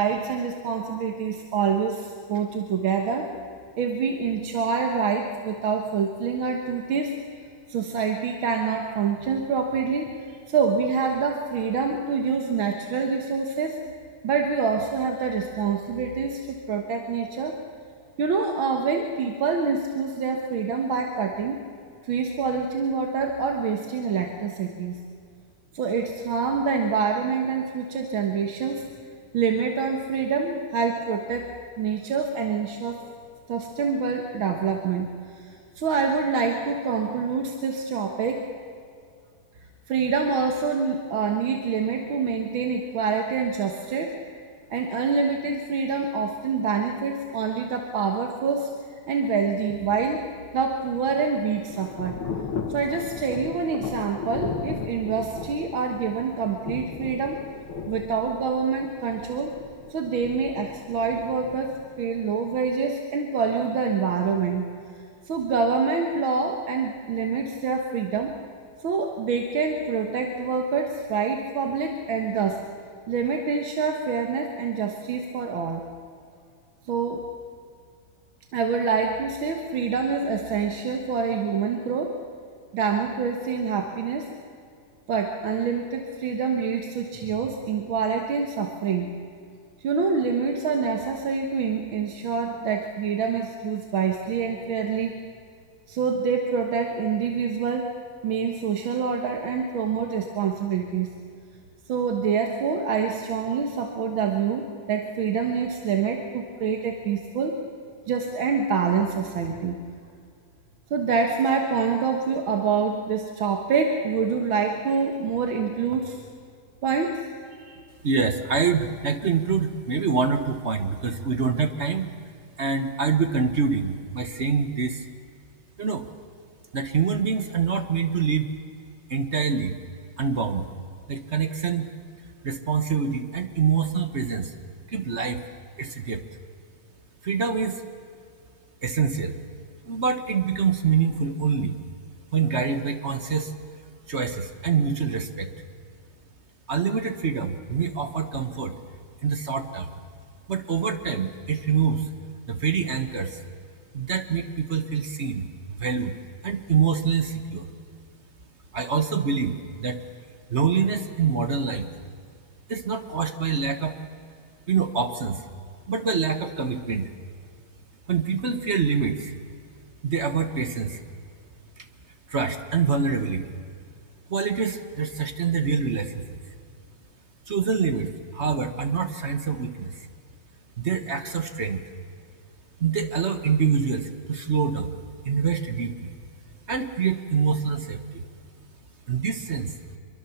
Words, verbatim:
Rights and responsibilities always go together. If we enjoy rights without fulfilling our duties, society cannot function properly. So we have the freedom to use natural resources, but we also have the responsibilities to protect nature. You know, uh, when people misuse their freedom by cutting trees, polluting water, or wasting electricity, so it's harm the environment and future generations. Limit on freedom help protect nature and ensure sustainable development. So I would like to conclude this topic. Freedom also uh, need limit to maintain equality and justice, and unlimited freedom often benefits only the powerful and wealthy, while the poor and weak suffer. So I just tell you one example. If industry are given complete freedom without government control, so they may exploit workers, pay low wages, and pollute the environment. So government law and limits their freedom, so they can protect workers, right, public, and thus limit ensure fairness and justice for all. So I would like to say freedom is essential for a human growth, democracy, and happiness. But unlimited freedom leads to chaos, inequality, and suffering. You know, limits are necessary to ensure that freedom is used wisely and fairly. So they protect individual, main social order, and promote responsibilities. So therefore, I strongly support the view that freedom needs limit to create a peaceful, just and balanced society. So that's my point of view about this topic. Would you like to more include points? Yes, I'd like to include maybe one or two points because we don't have time, and I'd be concluding by saying this, you know, that human beings are not meant to live entirely unbound. That connection, responsibility, and emotional presence give life its depth. Freedom is essential, but it becomes meaningful only when guided by conscious choices and mutual respect. Unlimited freedom may offer comfort in the short term, but over time it removes the very anchors that make people feel seen, valued, and emotionally secure. I also believe that loneliness in modern life is not caused by lack of you know options, but by lack of commitment. When people fear limits, they avoid patience, trust, and vulnerability, qualities that sustain the real relationships. Chosen limits, however, are not signs of weakness. They're acts of strength. They allow individuals to slow down, invest deeply, and create emotional safety. In this sense,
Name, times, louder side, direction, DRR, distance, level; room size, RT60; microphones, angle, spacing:
voice 1, 0.0-3.3 3.8-7.2 7.7-13.8 14.2-17.6 18.2-21.6 22.0-25.0 25.7-28.9 29.3-31.5 31.8-33.1 33.5-38.5 39.9-44.2 44.7-48.7 49.1-50.3 50.5-52.2 52.7-57.5 57.9-59.6 59.9-64.7 65.3-68.3 68.8-72.6 73.1-75.9 76.9-77.2 78.5-82.2 82.7-84.3 85.1-89.1 89.8-95.2 95.9-97.9 98.2-101.1 101.9-107.6 108.1-109.8 110.9-116.2 116.8-117.3 117.6-117.8, right 5 dB, 75° right, 4 dB, 2.1 m, -26 dB
Thunder / Rain, 50.8-62.7, left 5 dB, 80° left, 2.6 m, -37 dB
voice 2, 118.0-122.1 122.6-125.1 125.8-126.1 126.7-128.5 129.1-129.8 130.2-130.7 131.1-131.9 132.4-134.5 134.9-135.4 135.8-136.2 137.2-137.8 138.8-139.4 139.9-141.7 142.3-143.5 144.1-145.5 146.7-148.7 149.2-149.9 150.5-152.1 152.5-153.4 153.9-156.2 156.4-157.7 158.7-160.0 160.5-161.9 162.7-164.0 164.7-165.4 165.9-167.1 168.1-169.3 170.0-171.0 172.3-173.5 174.3-176.4 177.5-179.9 180.8-181.8 182.8-184.9 185.2-186.1 186.7-188.2 189.1-189.7, right 6 dB, 40° right, 8 dB, 1.2 m, -25 dB
25.5 x 23.0 x 7.1 m, 2.3 s
omnidirectional pair, 2.2 m